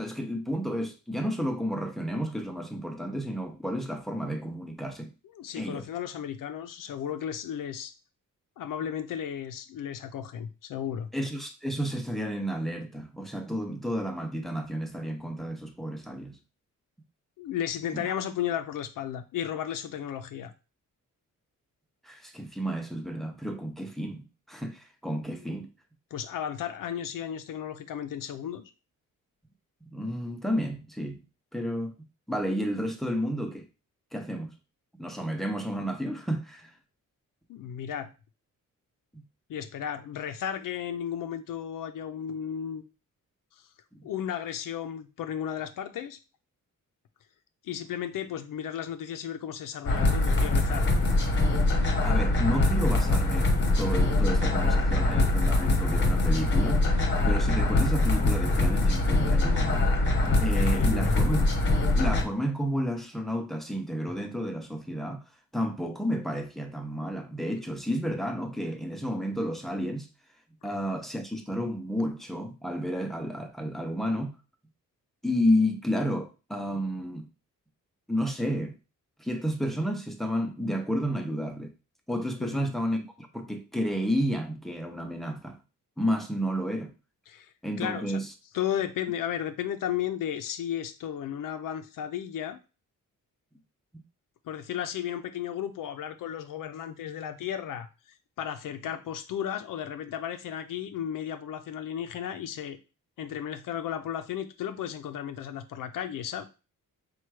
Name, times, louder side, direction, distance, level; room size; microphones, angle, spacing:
voice 1, 0.0-5.1 5.6-5.8 11.1-16.4 18.0-18.2 22.0-25.7 29.9-31.2 31.5-31.9 32.3-33.6 34.1-34.5 35.0-36.7 44.0-44.1 52.0-56.8 57.2-59.9 60.4-61.5 61.9-65.2 65.5-70.1 70.6-74.3 75.2-77.2 78.1-78.7 79.2-81.7 82.1-85.6 86.0-86.9 87.6-88.3, equal, ahead, 0.5 m, -31 dB
voice 2, 5.4-7.9 8.6-11.1 17.4-20.5 26.1-28.6 37.5-38.1 39.5-42.8 43.5-43.7 44.0-46.2 47.6-50.9 60.5-61.2 82.4-82.7 87.3-88.2 88.5-92.6 94.5-97.9 98.4-102.8 103.2-106.4, left 9 dB, 75° left, 0.5 m, -34 dB
sound 1, 49.8-62.2, left 2 dB, 35° left, 1.0 m, -23 dB
4.4 x 2.3 x 4.6 m
wide cardioid pair, 160°, 33 cm